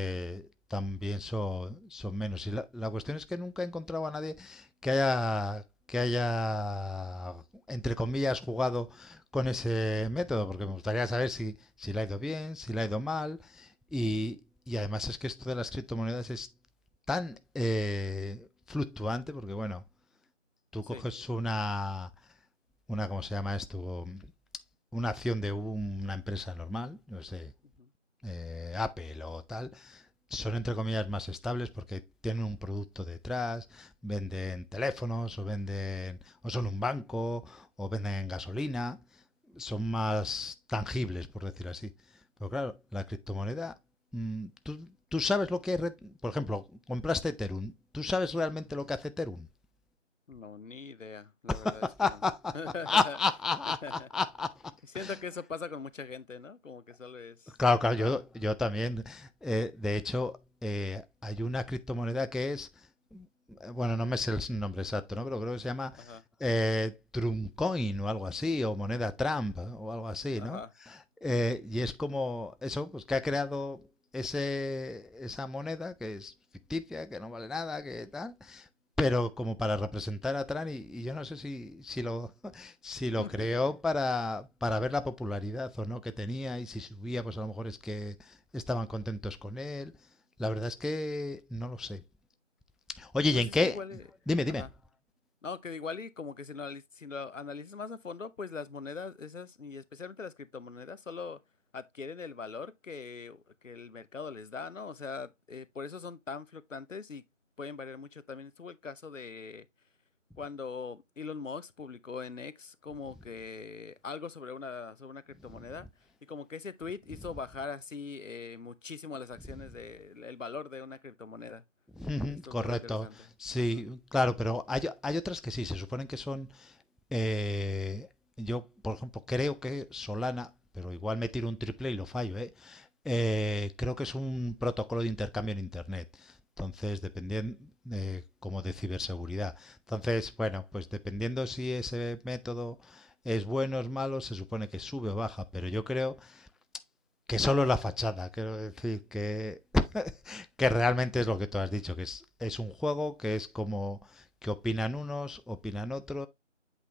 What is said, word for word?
eh, también son, son menos. Y la, la cuestión es que nunca he encontrado a nadie que haya, que haya, entre comillas, jugado con ese método, porque me gustaría saber si, si le ha ido bien, si le ha ido mal, y, y además es que esto de las criptomonedas es tan eh, fluctuante, porque bueno, tú Sí, coges una, una, ¿cómo se llama esto? Una acción de una empresa normal, no sé, eh, Apple o tal, son entre comillas más estables porque tienen un producto detrás, venden teléfonos o venden, o son un banco o venden gasolina, son más tangibles, por decir así. Pero claro, la criptomoneda, mm, ¿tú, tú sabes lo que es, re- por ejemplo, compraste Ethereum, ¿tú sabes realmente lo que hace Ethereum? no, ni idea. La verdad es que no. Siento que eso pasa con mucha gente, ¿no? Como que solo es... Claro, claro, yo, yo también. Eh, de hecho, eh, hay una criptomoneda que es, bueno, no me sé el nombre exacto, ¿no? Pero creo que se llama Ajá, eh, Trumpcoin o algo así, o moneda Trump o algo así, ¿no? ajá. Eh, y es como eso, pues que ha creado ese, esa moneda que es ficticia, que no vale nada, que tal, pero como para representar a Trump, y, y yo no sé si, si lo, si lo creó para, para ver la popularidad o no que tenía, y si subía, pues a lo mejor es que estaban contentos con él. La verdad es que no lo sé. Oye, ¿y en Pues qué? igual... eh, Dime, dime. Ajá. No, que igual y como que si lo, anali- si lo analizas más a fondo, pues las monedas, esas, y especialmente las criptomonedas, solo adquieren el valor que, que el mercado les da, ¿no? O sea, eh, por eso son tan fluctuantes y pueden variar mucho. También estuvo el caso de cuando Elon Musk publicó en X como que algo sobre una, sobre una criptomoneda, y como que ese tweet hizo bajar así eh, muchísimo las acciones de, el valor de una criptomoneda. Ujú, Estuvo muy correcto. interesante. Ujú. Sí, claro, pero hay, hay otras que sí, se suponen que son... eh, yo, por ejemplo, creo que Solana, pero igual me tiro un triple y lo fallo, ¿eh? Eh, creo que es un protocolo de intercambio en Internet. Entonces, dependiendo, como de ciberseguridad. Entonces, bueno, pues dependiendo si ese método es bueno o es malo, se supone que sube o baja, pero yo creo que solo es la fachada, quiero decir que, que realmente es lo que tú has dicho, que es, es un juego que es como que opinan unos, opinan otros,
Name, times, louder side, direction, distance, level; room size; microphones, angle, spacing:
voice 1, 0.0-14.4 14.7-16.5 17.1-19.8 20.7-22.1 22.9-24.3 24.9-27.5 28.2-30.0 30.3-39.0 39.5-41.9 42.4-43.7 44.1-49.5 51.5-52.5 52.9-54.5 55.0-55.1 57.6-62.7 63.1-70.6 70.9-73.9 74.1-76.3 76.7-78.7 79.0-89.9 90.4-92.0 93.0-93.8 94.3-94.7 115.5-115.6 122.0-126.7 127.1-128.1 128.4-146.5 147.3-156.3, left 1 dB, ahead, 0.3 m, -33 dB
voice 2, 50.3-52.2 52.5-53.2 53.8-54.1 54.9-57.5 58.0-58.1 66.0-66.2 70.4-70.7 83.2-83.5 93.3-94.0 94.5-94.7 95.4-101.4 101.7-107.2 107.6-109.7 110.4-115.9 116.2-121.6 122.3-123.1 123.7-123.8, left 5 dB, 90° left, 0.7 m, -41 dB
8.0 x 4.0 x 3.0 m
figure-of-eight pair, 180°, 37 cm